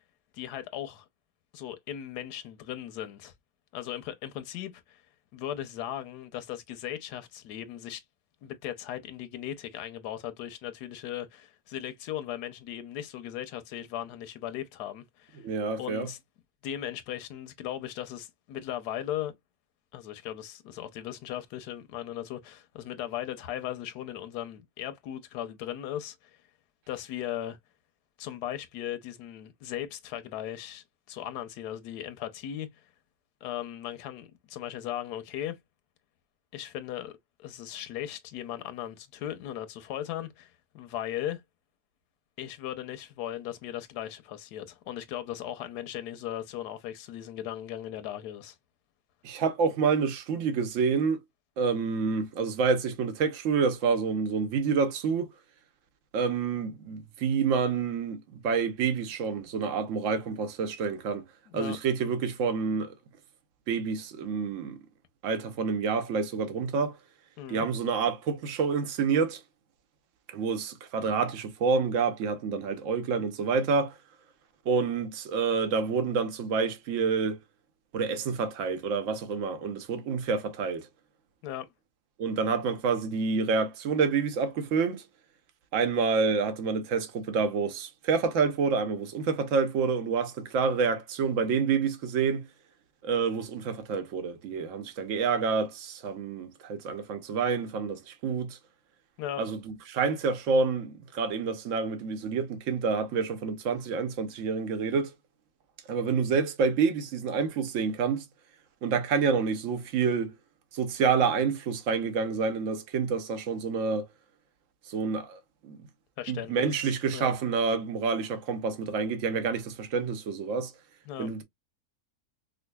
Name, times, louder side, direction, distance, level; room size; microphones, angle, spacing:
voice 1, 0.3-1.1 1.5-3.3 3.7-5.0 5.3-8.0 8.4-15.5 15.8-16.2 16.6-19.4 19.9-26.4 26.9-27.6 28.2-32.7 33.4-35.6 36.5-41.4 42.4-48.6 61.5-61.8 67.4-67.7 81.4-81.7 99.2-99.4 116.2-117.3 121.1-121.3, left 11 dB, 90° left, 1.2 m, -37 dB
voice 2, 15.4-16.1 49.2-51.2 51.6-55.3 56.1-61.2 61.5-62.9 63.7-64.8 65.2-66.9 67.5-69.4 70.3-73.9 74.7-77.4 77.9-80.9 82.2-85.0 85.7-92.5 93.0-98.6 99.4-105.1 105.9-108.2 108.8-110.3 110.7-114.1 114.9-115.8 116.3-120.7 121.2-121.4, right 5 dB, 60° right, 1.0 m, -28 dB
5.0 x 2.1 x 2.2 m
omnidirectional pair, 1.6 m